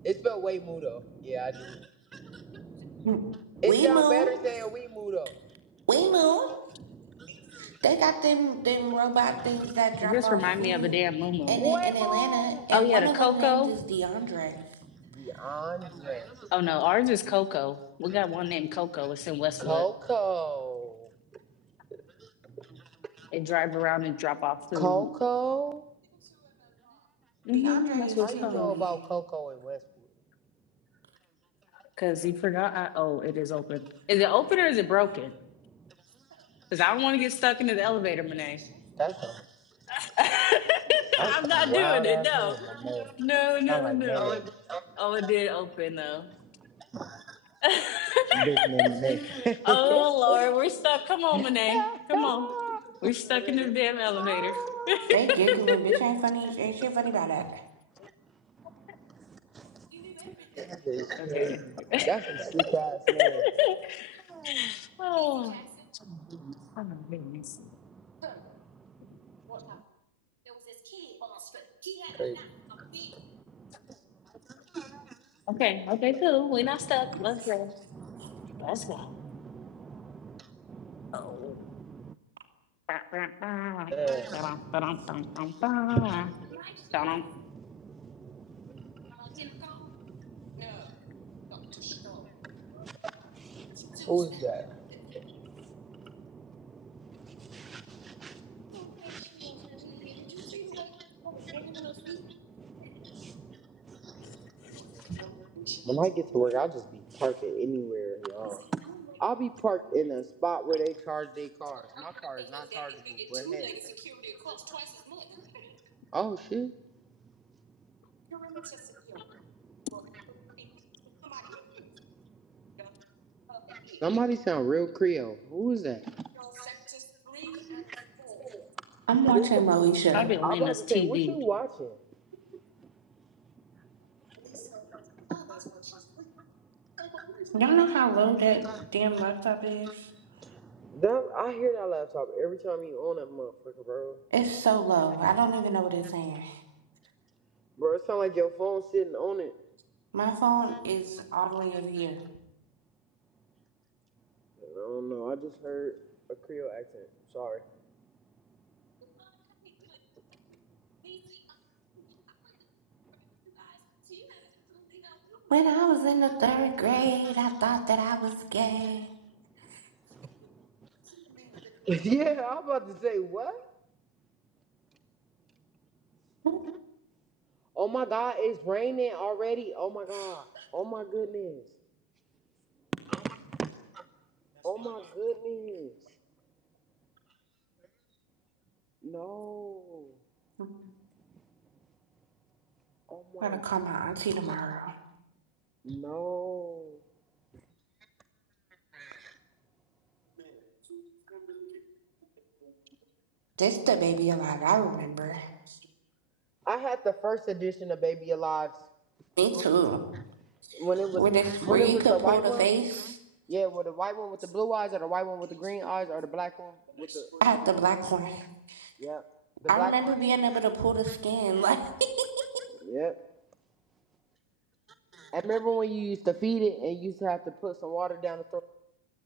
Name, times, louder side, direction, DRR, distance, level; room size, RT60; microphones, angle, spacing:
voice 1, 0.0-2.6 3.6-5.5 6.9-7.8 9.9-10.0 10.4-12.6 15.0-16.5 16.9-17.0 18.0-18.2 19.6-21.1 21.9-22.3 22.6-22.9 23.2-23.3 24.7-25.8 28.2-29.8 34.2-34.3 35.9-36.7 38.7-40.0 41.2-43.3 43.7-45.3 46.4-47.4 48.3-50.4 51.3-53.7 54.1-55.2 56.4-56.5 56.8-57.1 58.0-58.1 58.6-63.4 64.3-64.7 66.0-69.8 72.1-74.0 74.5-75.3 76.9-77.4 77.9-81.3 81.8-82.1 83.9-85.6 85.9-86.6 87.5-108.9 109.2-114.0 114.5-114.8 115.3-115.5 116.1-116.7 118.5-119.0 119.3-119.4 120.1-120.2 121.4-121.8 123.7-126.3 126.5-126.9 127.4-128.0 128.4-128.7 129.3-129.5 130.4-132.0 132.8-132.9 134.4-136.0 137.2-137.3 138.4-138.8 139.8-139.9 140.4-144.2 147.8-149.5 154.6-156.0 156.5-157.1 157.3-157.6 167.2-167.3 169.6-169.7 170.1-170.3 171.5-173.7 177.8-180.5 180.7-181.6 183.1-184.0 184.6-185.9 189.0-190.1 193.1-193.6 195.8-197.0 198.9-199.4 204.4-204.5 206.6-208.7 209.5-209.6 210.7-212.7 213.5-217.3 219.0-219.2 219.8-220.1 221.1-221.2 221.6-221.7 222.8-223.2 225.1-228.6, right 5 dB, 15° right, 14 dB, 1.0 m, -34 dB
voice 2, 3.7-4.3 5.9-6.5 7.5-10.9 11.5-14.6 27.5-28.9 38.6-38.7 55.1-57.6 59.9-60.6 65.2-65.6 68.2-68.4 69.5-69.8 70.5-70.6 70.9-72.4 72.9-73.1 86.1-86.2 86.5-86.7 87.0-87.1 89.2-89.9 90.6-90.9 91.5-92.2 92.8-92.9 93.8-94.1 98.7-100.9 101.2-102.2 104.7-104.8 105.2-105.8 112.4-115.3 115.5-115.7 118.3-118.8 119.1-119.2 119.9-120.0 121.2-121.6 122.8-122.9 123.5-123.6 123.8-124.0 126.4-127.9 128.2-128.4 129.1-130.3 134.7-134.8 135.3-135.9 137.0-138.7 138.9-140.1 144.3-146.6 150.1-152.2 161.0-161.2 163.6-163.8 164.1-164.4 164.9-169.1 169.7-169.8 171.3-171.5 176.4-176.6 180.1-180.7 190.6-190.7 193.4-195.0 200.9-201.0 201.3-201.8 202.6-202.7 203.6-205.8 209.4-210.0 210.7-210.9 211.1-213.2 217.0-218.9 219.7-222.6, right 8 dB, 65° right, 8 dB, 2.8 m, -28 dB
voice 3, 10.0-11.6 12.7-13.7 16.5-19.8 23.3-25.1 27.4-28.7 32.0-35.3 36.7-38.6 39.9-42.5 43.2-44.4 45.0-46.3 47.6-49.1 49.6-51.8 52.1-52.4 53.0-54.6 54.9-55.2 55.5-56.0 61.2-61.6 61.9-62.4 63.2-65.6 66.8-67.4 75.5-77.7 78.6-79.1 81.1-81.5 82.9-83.9 84.3-86.3 86.9-87.2 104.2-104.4 104.6-104.8 105.1-105.2 130.1-131.3, left 16 dB, 45° left, 14 dB, 1.6 m, -27 dB
25.5 x 23.0 x 9.2 m, 0.72 s
figure-of-eight pair, 90°, 0 cm